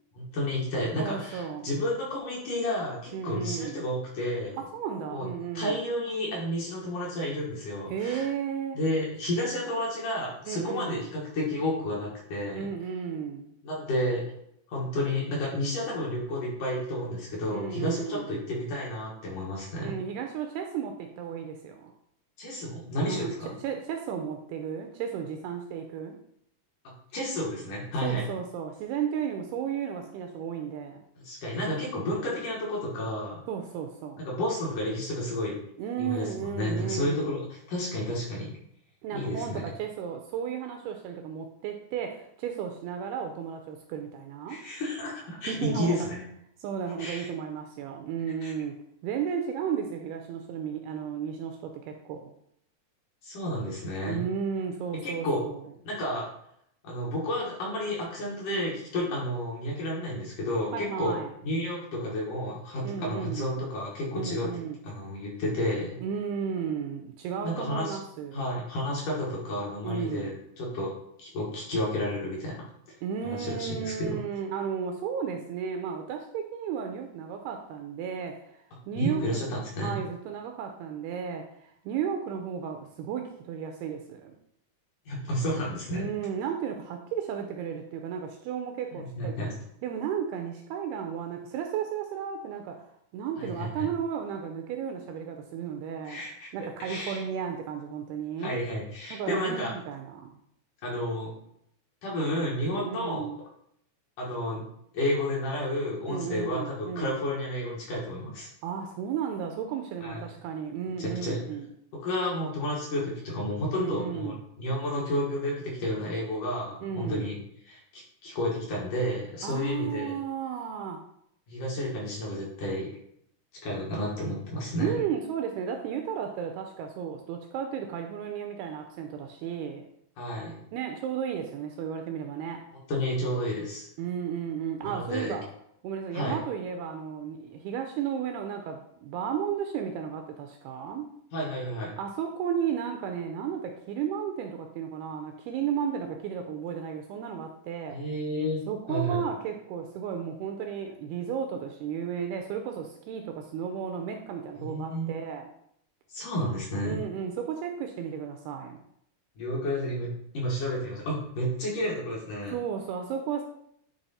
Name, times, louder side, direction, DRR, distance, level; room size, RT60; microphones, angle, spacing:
voice 1, 0.1-4.6 5.1-5.3 5.5-8.3 8.7-12.7 13.6-14.3 14.7-19.9 22.4-23.5 27.1-28.2 31.2-33.4 34.2-35.6 36.0-38.5 39.1-39.7 44.5-46.2 47.0-47.3 48.4-48.5 53.2-54.3 55.0-55.4 55.9-56.3 56.8-64.5 64.8-66.0 67.4-68.0 68.3-70.9 71.2-72.6 73.2-74.1 79.0-79.9 85.1-86.1 88.9-89.5 93.4-93.9 96.0-96.5 96.8-97.2 98.4-99.7 100.8-101.3 102.0-103.3 104.2-104.6 104.9-108.5 110.0-110.2 111.0-111.4 112.0-117.3 117.7-120.2 121.5-122.9 123.6-124.9 130.2-130.6 132.7-133.9 134.8-135.3 136.1-136.4 141.3-141.9 147.9-148.6 148.9-149.2 154.6-155.1 156.1-157.0 159.4-162.5, left 1 dB, 60° left, -4 dB, 2.5 m, -31 dB
voice 2, 1.0-1.7 3.1-3.8 4.6-5.8 7.9-8.8 10.5-11.1 12.5-13.5 17.5-18.3 19.8-21.9 23.1-26.2 28.0-31.0 33.5-34.3 35.8-37.3 39.0-44.6 45.5-46.1 46.6-48.8 49.0-52.3 54.1-55.6 60.7-61.3 62.8-63.5 64.1-64.8 66.0-68.5 69.8-70.3 73.0-79.4 79.8-84.3 85.9-89.4 89.8-92.8 93.1-96.3 96.5-98.6 99.1-100.3 102.7-103.4 106.1-107.2 108.6-111.7 113.7-114.4 116.8-117.3 119.4-121.0 124.8-129.9 130.7-132.6 134.0-135.5 135.8-141.1 142.0-148.0 148.7-155.5 156.8-158.8 162.5-163.4, right 8 dB, 80° right, 4 dB, 2.3 m, -34 dB
9.3 x 3.2 x 4.1 m, 0.72 s
omnidirectional pair, 4.8 m